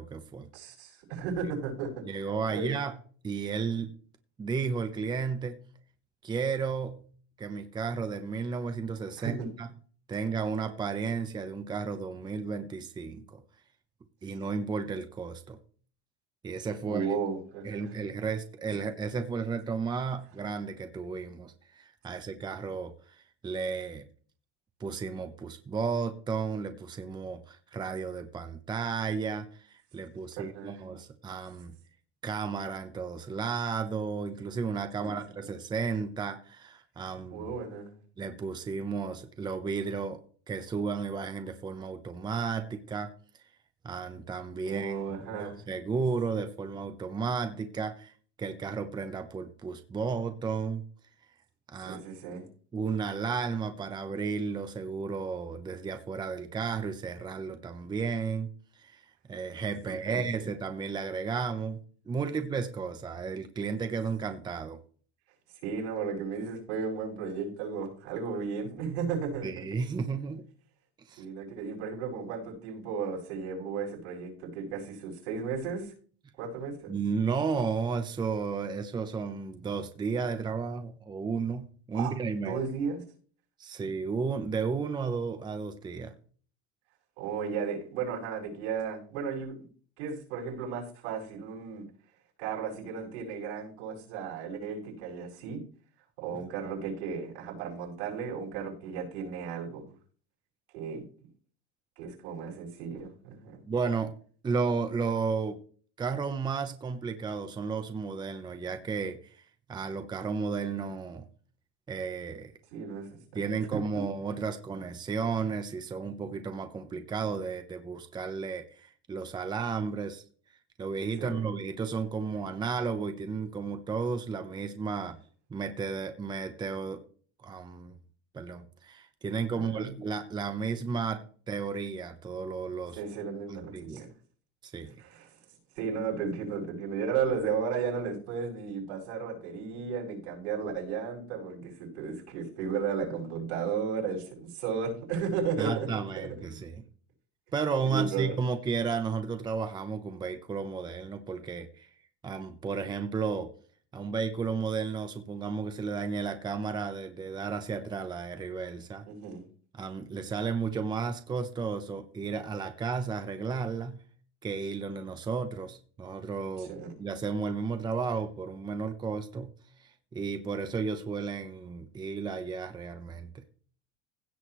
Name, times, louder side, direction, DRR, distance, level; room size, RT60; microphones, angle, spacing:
voice 1, 0.0-0.5 2.0-3.0 3.2-4.0 4.4-5.5 6.2-7.0 7.4-9.7 10.1-13.4 14.2-15.6 16.4-17.2 17.6-24.0 24.8-31.8 32.2-37.4 38.2-40.2 40.5-43.1 43.8-50.8 51.7-52.0 52.7-58.5 58.8-59.0 59.3-61.8 62.1-64.8 69.4-70.4 71.1-71.2 76.9-82.6 83.6-86.1 103.7-104.1 104.4-105.6 106.0-109.4 109.7-111.3 111.9-112.5 113.3-120.2 120.8-125.2 125.5-127.0 127.4-128.0 128.3-133.0 133.5-134.0 134.6-135.0 145.6-146.8 147.5-151.9 152.2-153.5 153.9-159.0 159.7-164.0 164.4-166.7 167.0-169.5 169.8-173.4, right 5 dB, 15° right, 8 dB, 0.7 m, -33 dB
voice 2, 0.5-2.2 2.5-2.8 9.2-9.5 16.8-18.0 30.4-30.8 35.0-35.5 37.3-38.0 44.7-45.6 51.8-52.5 59.8-60.5 65.6-69.6 71.2-75.9 76.4-76.9 81.9-82.1 82.4-83.0 87.2-89.6 90.0-91.9 92.4-95.6 96.2-99.9 100.7-101.0 102.0-103.6 112.7-113.4 113.7-114.0 121.2-121.5 129.5-129.9 132.9-134.1 135.0-135.4 135.7-145.9 146.1-146.6 147.8-148.4 159.1-159.5 166.6-166.9, right 6 dB, 90° right, -3 dB, 6.0 m, -34 dB
16.5 x 6.4 x 3.1 m, 0.43 s
supercardioid pair, 145°, 33 cm